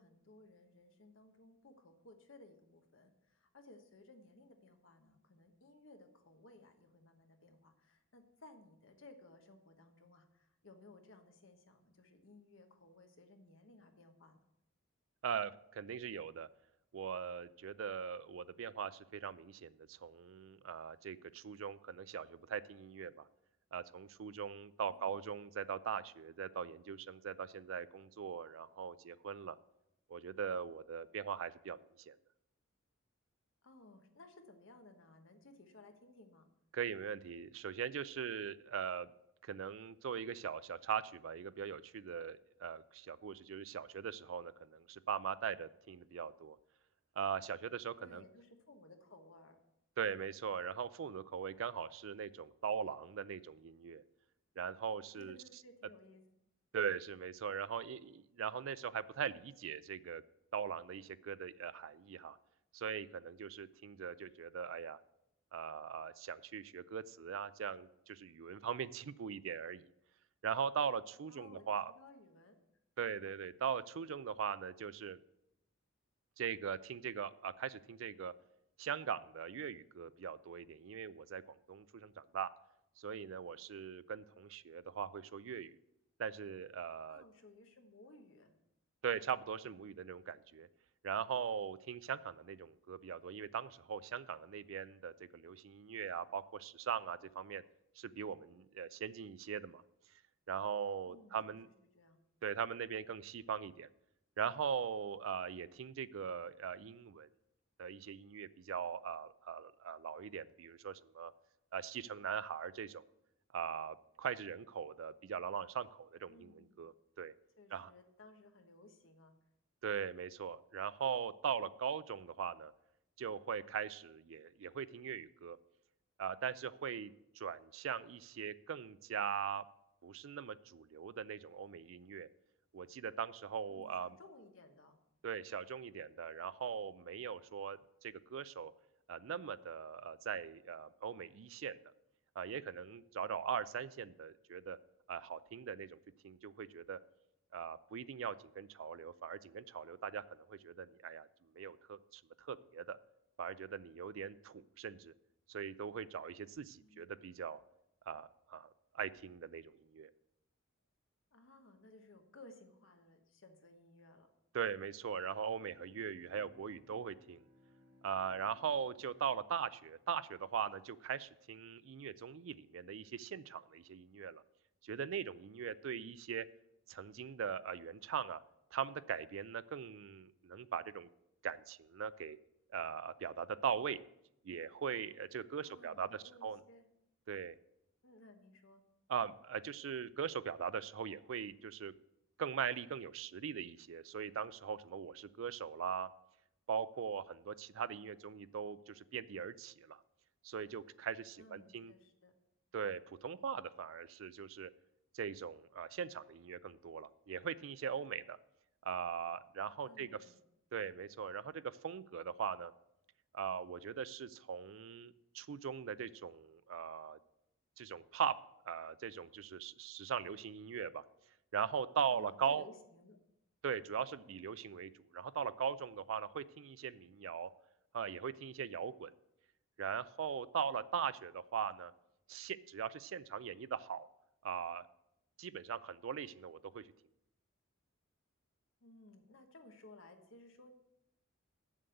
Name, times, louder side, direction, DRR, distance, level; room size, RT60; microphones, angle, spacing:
voice 1, 0.0-14.4 24.9-25.2 33.6-36.5 48.0-49.6 55.1-56.2 71.3-71.7 71.9-72.6 87.1-88.5 101.1-101.6 101.9-102.2 116.3-116.8 117.6-119.3 133.7-135.0 156.8-157.0 161.3-164.3 185.6-186.8 188.0-188.8 201.4-202.3 209.8-210.4 222.1-223.2 238.8-240.7, left 2 dB, 70° left, 6 dB, 1.2 m, -59 dB
voice 2, 15.2-16.5 16.9-23.3 23.7-29.6 30.1-31.8 32.1-32.2 36.7-39.1 39.4-46.6 47.2-48.2 50.0-54.0 54.6-55.4 56.7-60.2 60.5-62.4 62.7-65.0 65.5-69.9 70.4-71.9 73.0-75.2 76.4-78.3 78.8-82.5 83.0-85.8 86.2-87.2 89.0-90.7 91.0-97.6 98.0-99.8 100.5-101.7 102.4-103.9 104.4-107.3 107.8-111.3 111.7-113.0 113.5-117.3 117.7-117.9 119.8-122.7 123.2-125.6 126.2-129.6 130.0-132.3 132.7-134.2 135.2-138.7 139.1-141.8 142.4-144.8 145.1-146.0 146.2-147.0 147.5-151.3 151.5-153.0 153.4-155.1 155.5-157.6 158.1-160.1 164.5-167.4 168.0-174.4 174.8-176.5 176.9-178.4 178.7-181.1 181.4-182.4 182.7-184.0 184.4-186.6 187.3-187.6 189.1-191.9 192.4-196.1 196.7-200.0 200.4-201.9 202.7-204.7 205.1-208.4 208.8-210.1 210.7-212.7 213.3-217.2 217.8-218.3 218.7-221.0 221.5-222.6 223.6-227.5 227.9-229.1 229.8-231.9 232.3-234.1 234.4-234.8 235.4-236.9, right 7 dB, 75° right, 18 dB, 0.4 m, -40 dB
Bowed string instrument, 165.2-170.7, left 3 dB, 5° right, 4.2 m, -67 dB
7.3 x 6.9 x 7.8 m, 0.81 s
head